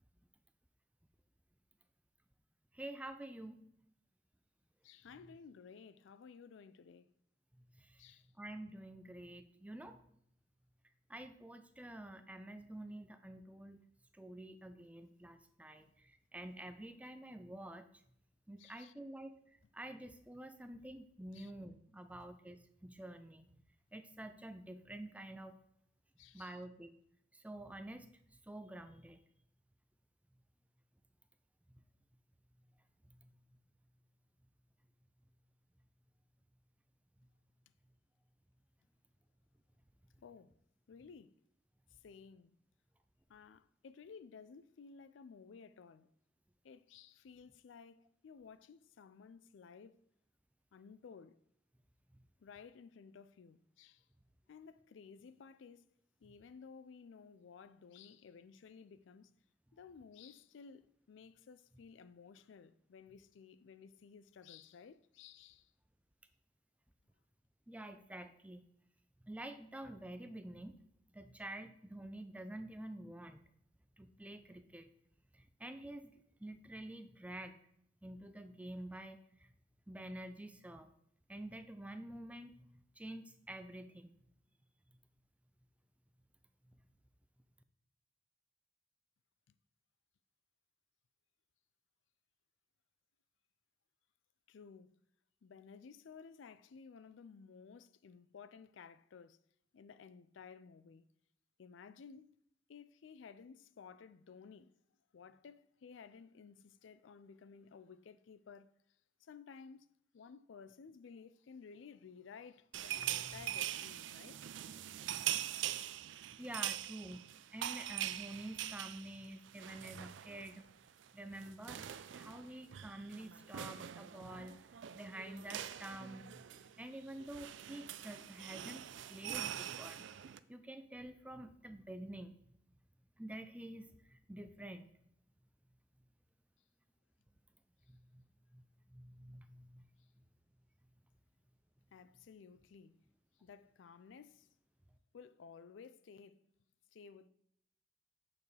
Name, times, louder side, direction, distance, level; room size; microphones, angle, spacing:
voice 1, 2.7-3.6 7.7-8.0 8.4-10.0 11.1-13.8 14.1-17.9 18.5-19.4 19.7-23.5 23.9-25.5 26.3-26.9 27.3-28.1 28.4-29.2 67.7-68.6 69.3-70.7 71.1-73.4 74.0-74.9 75.3-77.5 78.0-79.5 79.9-80.9 81.3-82.7 83.0-84.1 113.0-113.4 116.4-120.6 121.1-121.9 122.1-124.6 124.9-126.4 126.8-130.1 130.5-132.3 133.2-134.9 137.9-138.2 138.5-138.6 138.9-139.8, right 1 dB, 5° right, 0.4 m, -49 dB
voice 2, 4.8-7.1 8.0-8.3 15.8-15.9 18.6-18.9 21.3-21.5 26.2-26.6 40.2-40.5 40.9-41.3 41.9-42.6 43.3-46.1 46.6-50.0 50.7-51.4 52.4-54.1 54.5-55.8 56.2-59.3 59.7-65.7 89.5-89.6 94.5-95.0 95.4-99.4 99.7-101.0 101.6-102.3 102.7-104.7 105.1-108.7 109.2-109.9 110.1-114.8 117.7-117.8 141.9-143.0 143.4-144.5 145.1-146.4 146.9-147.3, left 6 dB, 75° left, 0.4 m, -56 dB
sound 1, 112.7-120.6 120.9-121.1 121.3-130.4, right 12 dB, 75° right, 0.4 m, -43 dB
8.2 x 6.9 x 3.3 m
head